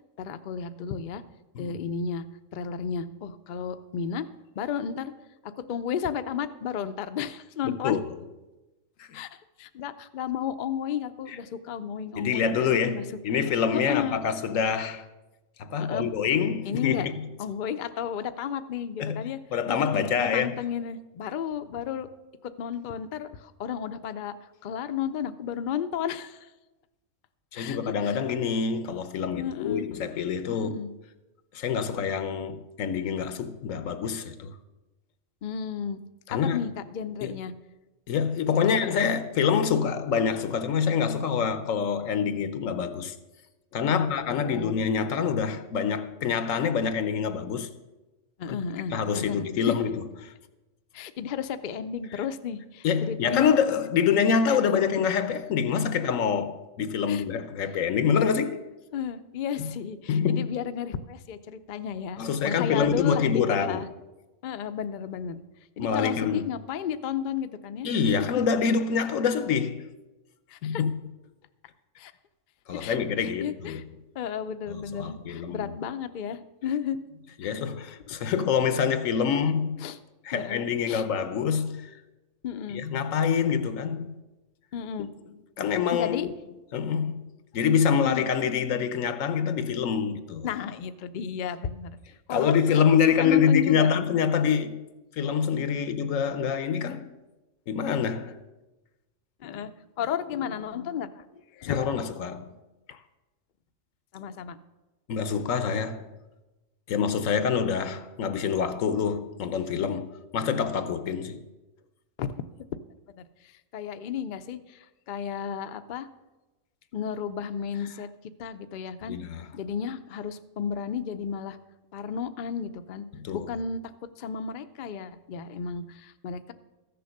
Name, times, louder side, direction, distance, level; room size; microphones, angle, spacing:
voice 1, 0.2-1.2 1.6-2.2 2.5-4.2 4.6-5.1 5.4-8.0 9.1-13.4 13.7-14.2 15.8-16.1 16.7-17.1 17.4-19.4 19.7-19.8 20.2-22.1 22.4-26.5 27.5-28.5 29.4-29.8 30.5-30.9 35.4-36.0 36.3-37.5 39.0-39.2 43.9-44.7 48.4-49.7 50.9-53.5 54.5-54.6 57.1-57.2 58.9-63.9 64.4-65.4 65.8-68.2 70.5-70.8 72.0-72.1 72.8-73.8 74.1-77.0 77.4-77.5 79.3-79.5 79.8-80.0 80.3-81.0 82.4-82.8 84.7-85.3 85.9-86.3 88.0-88.3 90.4-92.0 92.3-92.8 93.2-93.9 99.4-99.7 100.0-101.9 104.1-104.6 112.2-112.3 113.2-116.1 116.9-118.1 118.4-119.2 119.5-121.6 121.9-123.0 123.3-126.5, left 8 dB, 55° left, 0.6 m, -33 dB
voice 2, 7.6-8.0 9.0-9.2 11.3-11.4 12.2-15.0 15.6-17.1 19.0-19.2 19.5-20.6 27.5-30.8 31.5-34.5 36.3-36.7 37.2-37.4 38.1-43.2 43.7-47.7 48.5-48.6 48.9-50.3 52.1-52.2 52.8-58.6 59.6-59.7 60.1-60.5 62.2-63.8 65.8-66.5 67.8-69.9 70.6-70.9 72.7-73.8 74.7-75.8 77.4-79.9 80.2-81.9 82.7-84.2 85.6-86.3 86.7-87.2 87.5-90.5 92.3-94.8 95.1-97.1 97.7-98.4 101.6-102.5 102.9-103.0 105.1-106.1 106.9-111.4 119.0-119.5 123.1-123.5, left 7 dB, 80° left, 1.1 m, -26 dB
13.5 x 6.9 x 6.5 m
omnidirectional pair, 1.4 m